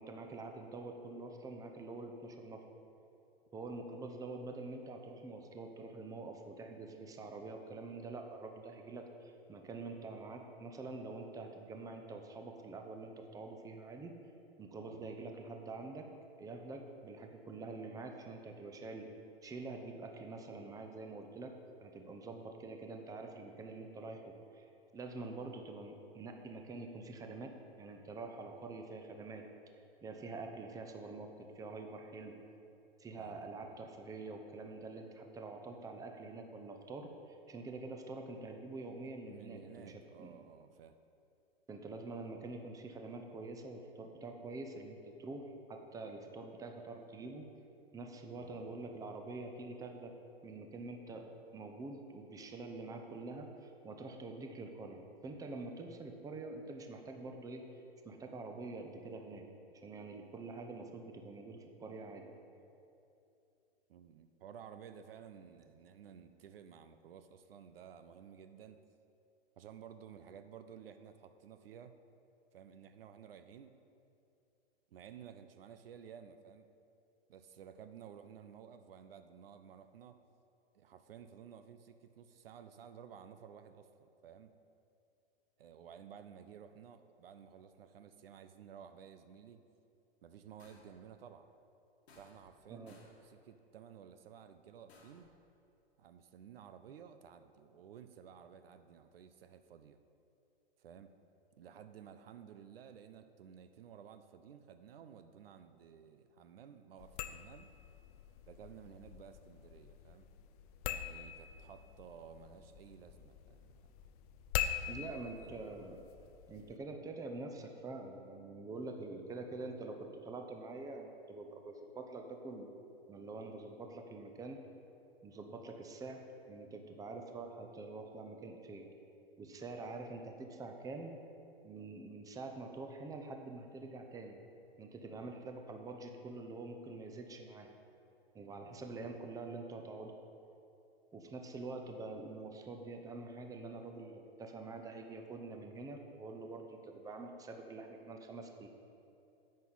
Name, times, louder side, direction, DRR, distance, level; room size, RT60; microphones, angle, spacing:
voice 1, 0.0-2.7 3.5-14.2 14.6-16.1 16.4-19.1 19.4-21.6 21.8-29.5 30.0-32.4 33.0-40.3 41.7-47.5 47.9-50.1 50.4-57.7 58.0-59.5 59.7-62.3 92.7-93.0 114.9-116.0 116.5-122.7 123.1-124.6 125.2-128.9 129.4-131.2 131.6-134.4 134.8-137.7 138.3-140.1 141.1-148.7, right 3 dB, 10° right, 4 dB, 0.7 m, -46 dB
voice 2, 33.2-33.8 39.3-41.0 48.4-48.6 63.9-68.8 69.6-72.0 72.5-73.8 74.9-76.7 77.3-80.2 80.7-84.5 85.6-89.6 90.2-91.5 92.2-95.3 96.0-100.0 100.8-101.1 101.6-107.7 108.5-110.3 110.8-113.9 114.6-115.6 135.1-135.4 138.6-139.1, right 8 dB, 65° right, 9 dB, 0.6 m, -54 dB
sound 1, 90.6-91.0 92.1-92.6 92.9-93.3 94.9-95.3, left 3 dB, 80° left, 1.8 m, -62 dB
sound 2, 107.0-116.8, left 10 dB, 40° left, 0.5 m, -44 dB
10.5 x 8.5 x 4.1 m, 2.7 s
figure-of-eight pair, 110°, 31 cm